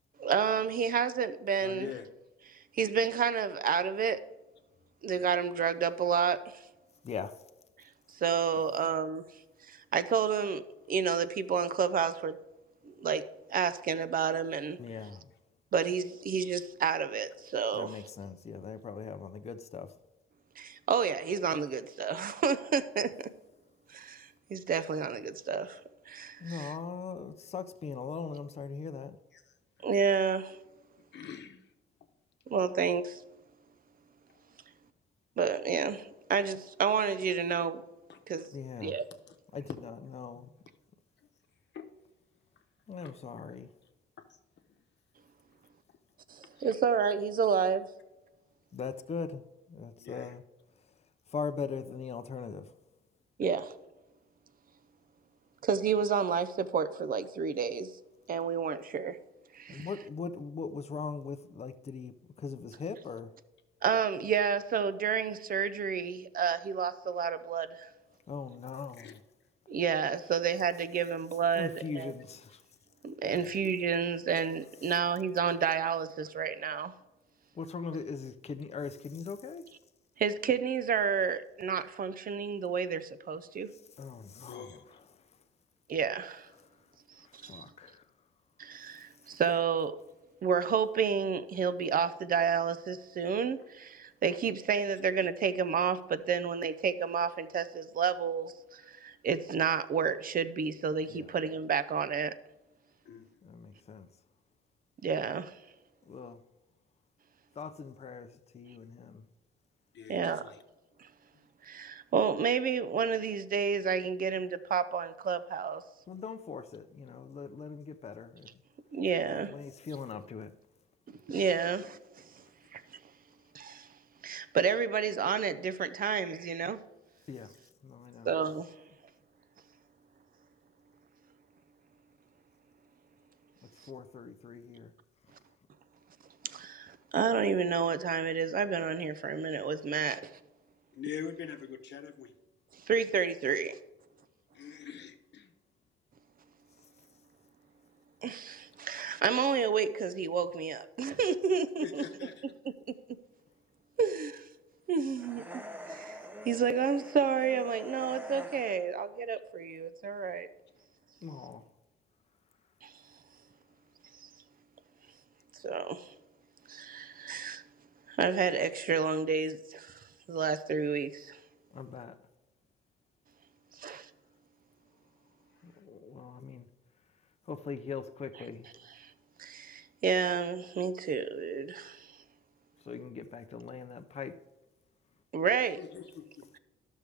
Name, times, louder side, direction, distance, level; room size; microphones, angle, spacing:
voice 1, 0.2-1.9 2.5-4.2 5.0-6.6 8.2-9.2 9.7-10.6 10.9-12.4 12.9-13.2 13.5-14.8 15.7-17.9 20.6-23.1 23.9-25.8 26.1-26.7 29.8-30.6 32.5-33.2 35.4-37.8 38.3-38.5 38.8-39.0 46.3-47.9 53.4-53.7 55.6-57.9 58.3-59.2 59.5-59.9 63.8-67.9 69.7-72.1 73.0-76.9 80.2-83.7 85.9-86.5 87.4-87.6 88.6-90.0 90.4-102.3 105.0-105.5 110.1-110.4 111.6-115.8 118.9-119.5 121.3-122.0 122.7-122.8 123.5-123.9 124.2-126.8 128.2-128.7 136.4-140.3 142.9-143.8 148.2-152.0 154.0-154.5 154.9-155.6 155.9-156.2 156.5-160.5 162.8-162.9 165.6-166.1 166.7-167.6 168.1-170.0 170.3-171.4 173.8-174.1 179.0-179.1 179.4-182.1 185.3-185.8, right 6 dB, 45° right, 0.6 m, -30 dB
voice 2, 1.6-2.1 29.3-29.5 31.1-31.7 38.1-38.2 39.3-39.4 40.3-40.5 41.7-41.9 43.0-43.1 44.7-44.8 46.6-46.7 50.0-50.3 69.0-69.2 73.3-73.6 84.5-85.0 98.8-98.9 103.0-103.3 109.9-110.6 111.3-111.5 119.2-119.5 140.9-142.3 144.5-145.5 151.8-152.5 175.7-175.8 185.8-186.5, left 8 dB, 60° left, 1.0 m, -44 dB
voice 3, 7.0-7.4 14.8-15.3 17.7-20.0 26.4-29.2 38.5-39.0 39.5-40.5 42.9-43.7 48.7-50.4 51.3-52.7 59.7-63.3 68.3-69.2 71.5-72.6 74.8-74.9 77.5-79.7 83.7-84.8 85.1-85.3 86.6-86.7 87.2-88.0 101.1-101.3 103.4-104.1 106.0-106.4 107.6-109.3 116.1-118.6 119.5-120.5 127.3-127.6 127.8-128.3 133.7-134.9 161.2-161.6 171.7-172.2 175.6-176.7 177.5-178.7 182.8-184.3, left 5 dB, 30° left, 0.6 m, -41 dB
sound 1, 155.2-159.0, equal, 10° right, 0.7 m, -45 dB
12.0 x 6.3 x 3.4 m
cardioid pair, 90°, 20 cm